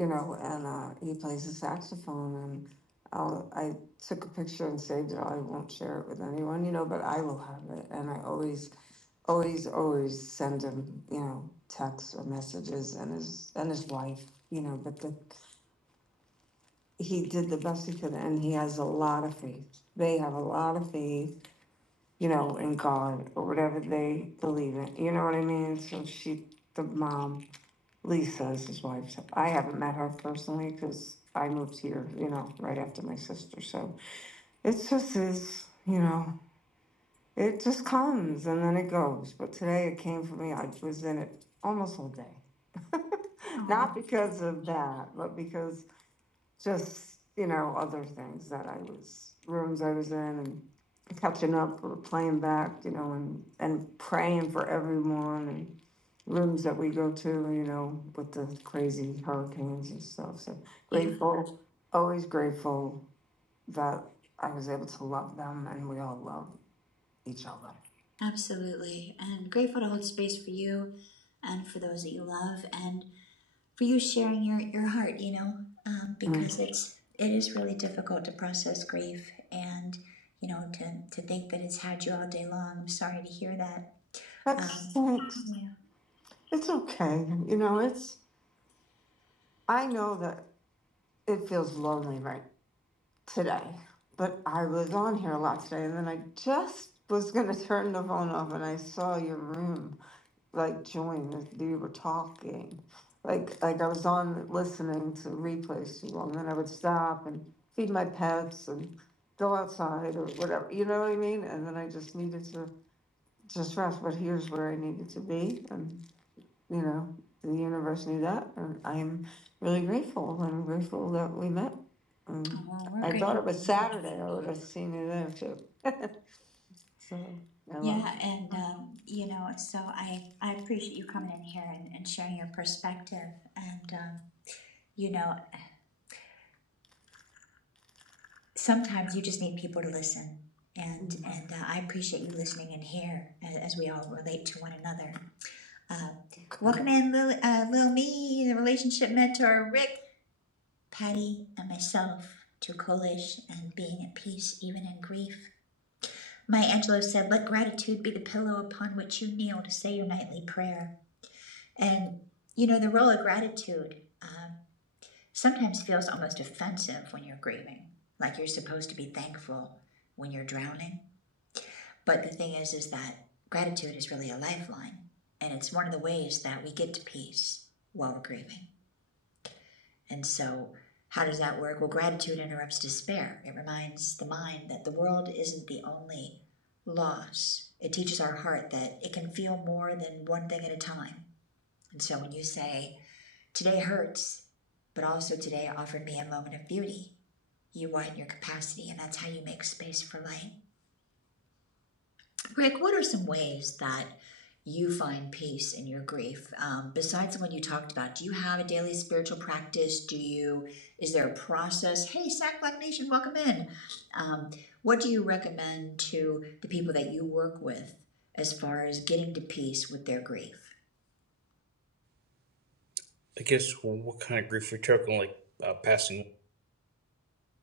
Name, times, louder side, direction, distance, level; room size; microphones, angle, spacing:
voice 1, 0.0-2.6 3.1-8.7 9.3-14.2 14.5-15.4 17.0-19.6 20.0-21.3 22.2-26.4 26.7-27.4 28.0-36.3 37.4-41.3 41.6-42.4 42.9-43.0 43.4-45.8 46.6-47.0 47.4-50.6 51.1-55.7 56.3-61.5 61.9-63.0 63.7-64.0 64.4-66.5 67.3-67.7 76.3-76.5 84.5-85.4 86.5-88.1 89.7-90.3 91.3-92.4 93.3-93.8 94.2-100.2 100.5-102.7 102.9-107.4 107.8-108.9 109.4-112.7 113.5-116.0 116.7-117.1 117.4-121.7 122.3-122.6 123.0-125.6 125.8-126.1 127.1-127.4 127.7-128.1 128.4-128.7 131.2-131.3 141.0-141.5 146.6-146.8, equal, 5° left, 1.4 m, -33 dB
voice 2, 68.2-70.9 71.4-73.0 73.8-75.6 75.9-76.9 77.2-83.8 84.1-84.9 85.2-85.7 122.5-123.9 127.8-133.3 133.6-134.2 134.5-134.7 135.0-135.7 136.1-136.4 138.6-140.3 140.8-146.1 146.6-149.9 150.9-155.5 156.0-160.9 161.3-162.1 162.6-163.9 164.2-164.5 165.3-167.8 168.2-169.7 170.2-171.0 171.5-173.1 173.5-175.0 175.4-177.6 177.9-178.7 179.4-179.5 180.1-180.7 181.1-186.3 186.9-191.2 191.9-194.4 195.0-197.1 197.7-200.5 202.5-217.9 218.3-220.5, left 3 dB, 80° left, 1.9 m, -32 dB
voice 3, 223.4-225.3 225.6-226.2, right 4 dB, 45° right, 0.8 m, -29 dB
18.5 x 8.9 x 3.4 m
head